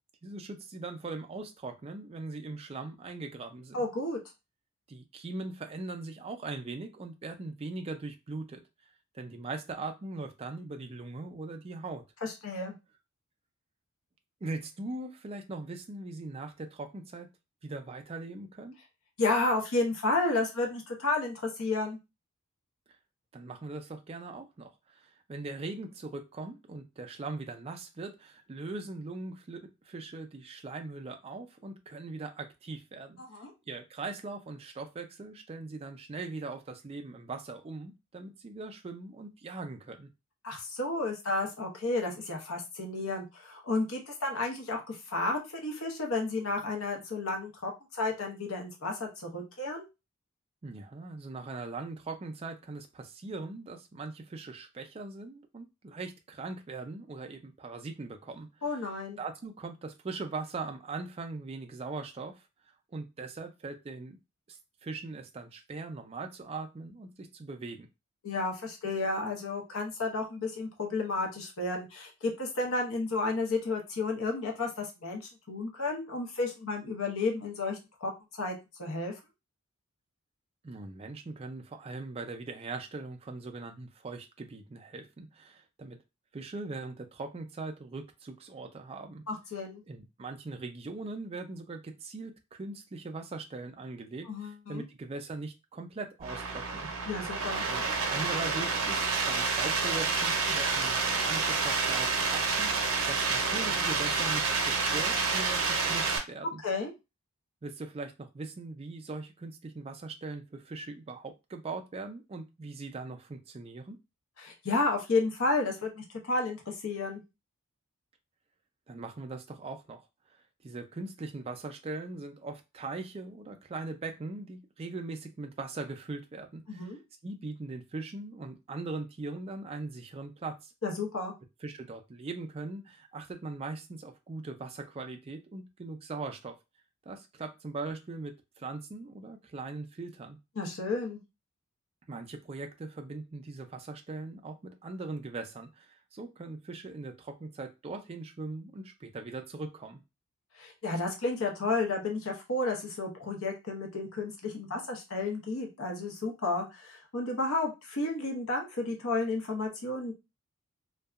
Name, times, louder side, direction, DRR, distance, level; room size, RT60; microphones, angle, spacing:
voice 1, 0.2-3.8 4.9-12.0 14.4-17.3 17.6-18.7 23.3-33.2 33.7-40.1 50.6-58.6 59.2-62.5 62.9-64.2 64.5-67.9 80.6-86.0 86.3-89.2 89.9-96.9 97.7-97.8 98.1-106.6 107.6-114.0 118.9-120.0 120.3-126.9 127.2-130.7 131.6-136.6 137.1-140.4 142.1-150.0, right 3 dB, 30° right, 5 dB, 0.3 m, -40 dB
voice 2, 3.7-4.2 12.2-12.7 19.2-22.0 33.2-33.5 40.4-49.8 58.6-59.2 68.2-75.2 75.5-78.1 78.4-79.1 89.3-89.8 94.2-94.8 97.1-97.6 106.6-106.9 114.4-117.2 126.7-127.0 130.8-131.3 140.6-141.2 150.6-160.1, left 3 dB, 70° left, 2 dB, 0.8 m, -32 dB
sound 1, 96.2-106.2, right 4 dB, 80° right, 0.7 m, -29 dB
2.7 x 2.2 x 2.4 m, 0.25 s
head